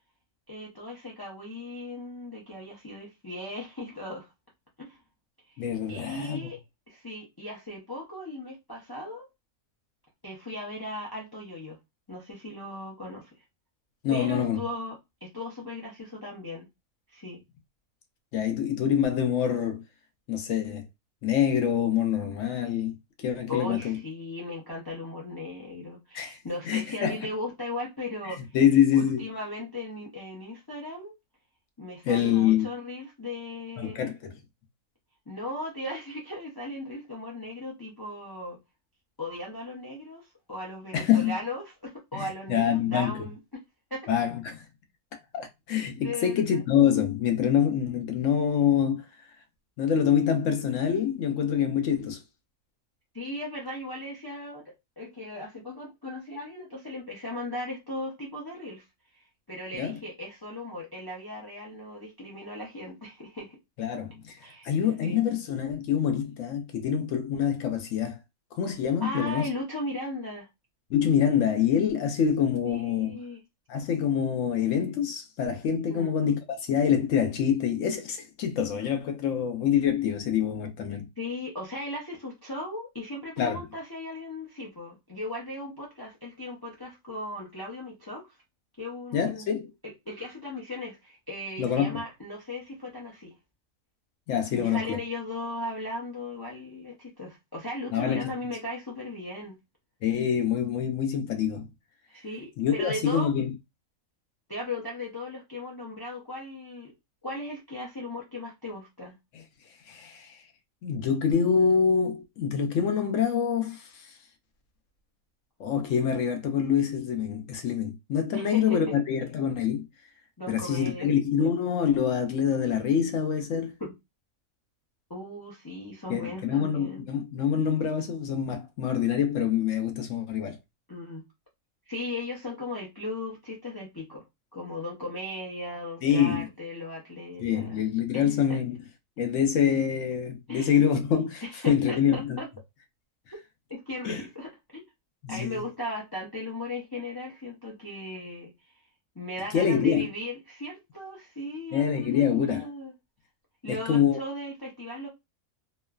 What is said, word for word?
eh, todo ese cagüín de que había sido infiel y todo. ¿Verdad? Y sí, y hace poco, el mes pasado, eh, fui a ver a Alto Yoyo. No sé si lo conoces. No, no Pero lo conozco. estuvo, estuvo súper gracioso también. Sí. Ya, ¿y tú, y tú eres más de humor, no sé, negro, humor normal? ¿Qué, qué le Hoy más te gusta? sí, me encanta el humor negro. No sé si a ti te gusta igual, pero Sí, sí, sí, sí. últimamente en, en Instagram me salen El muchos reels Don de... Carter. No, te iba a decir que me salen reels de humor negro tipo odiando a los negros o a los venezolanos o a los Ya, niños banco, down. banco. Es que sé que es De chistoso. Mientras no, mientras no, no te lo tomes tan personal, yo encuentro que es muy chistoso. Sí, es verdad, igual le decía eh, que hace poco conocí a alguien, entonces le empecé a mandar estos tipos de reels. Pero le ¿Ya? dije, es solo humor, en la vida real no discrimino a la gente. Claro. Hay, un- hay una Sí. persona que es humorista que tiene un pro- una discapacidad. ¿Cómo se llama? ¿Lo ¡Ay, conoces? Lucho Miranda! Lucho Miranda. Y él hace como, Sí. hace como eventos para gente como Mm. con discapacidad y les tira chistes. Y es, es chistoso. Yo lo encuentro muy divertido ese tipo de humor también. Sí, o sea, él hace sus shows y siempre Claro. pregunta si hay alguien, sí, po. Yo igual veo un podcast, él tiene un podcast con Claudio Michox, que es ¿Ya? un, ¿Sí? el, el que hace transmisiones, eh, y Lo se conozco. llama No sé si fue tan así. Ya, sí lo Y salen conozco. ellos dos hablando, igual es chistoso. O sea, No, Lucho él es Miranda a mí me chistoso. cae súper bien. Sí, muy, muy, muy simpático. Sí, Y pero otro de así como todo, que te voy a preguntar de todos los que hemos nombrado, ¿cuál, cuál es el que hace el humor que más te gusta? yo creo, de los que hemos nombrado, oh, que me rivierto con Luis Slimen. Slimen. No es tan negro, pero me rivierto con él. Don Pero así, si tuviera que Comedia. elegir uno, los atletas de la risa puede ser. Uh, sí, son Que, que buenos no hemos, nom- también. no, no hemos nombrado eso, son más, más ordinarios, pero me gusta su humor igual. Mm. Sí, ellos son como del club Chistes del Pico, como Don Comedia, Don Sí, Carter, Los sí, Atletas. li- literal son es de ese, de ese grupo, me entretiene bastante. Qué risa. A mí me Sí. gusta bastante el humor en general, siento que me Es da que ganas de alegría, vivir, ¿cierto? Sí, es es alegría pura. tremendo. Es Los como, shows del festival,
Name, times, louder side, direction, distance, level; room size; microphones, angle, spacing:
voice 1, 0.5-4.3 4.8-5.0 5.5-6.6 6.9-9.3 10.2-11.8 12.1-13.3 14.1-16.7 17.1-17.4 23.5-28.6 28.9-31.1 31.8-34.0 35.3-38.6 39.2-43.6 43.9-44.1 46.0-46.6 53.1-58.8 59.1-63.6 64.4-64.7 65.0-65.2 69.0-70.5 72.7-73.4 75.9-76.1 81.2-88.2 88.8-89.5 90.1-93.3 94.5-99.5 102.1-103.3 104.5-106.9 107.2-109.1 118.3-119.0 120.4-121.1 123.8-123.9 125.1-127.1 130.9-131.2 131.9-134.2 134.5-137.9 138.1-138.6 140.5-140.7 141.4-142.5 143.7-144.8 145.3-148.5 149.1-152.9 153.6-155.1, left 2 dB, 30° left, 0.4 m, -37 dB
voice 2, 5.6-6.5 14.0-14.6 18.3-19.8 20.3-20.8 21.2-24.0 26.1-26.4 26.7-27.2 28.5-29.3 32.0-32.7 33.8-34.3 40.9-41.4 42.1-43.2 44.1-44.6 45.3-49.0 49.8-52.2 59.7-60.0 63.8-64.4 64.6-68.2 68.5-69.5 70.9-73.2 73.7-81.1 83.4-83.6 89.1-89.7 91.6-92.0 94.3-95.0 97.9-98.3 100.0-101.7 102.6-103.5 109.9-110.4 110.8-114.2 115.6-119.9 120.5-123.7 126.1-130.6 136.0-136.5 137.4-138.7 139.2-142.4 144.0-144.2 145.2-145.6 149.5-150.1 151.7-152.6 153.7-154.2, left 8 dB, 70° left, 0.9 m, -26 dB
2.9 x 2.0 x 2.2 m
omnidirectional pair, 1.5 m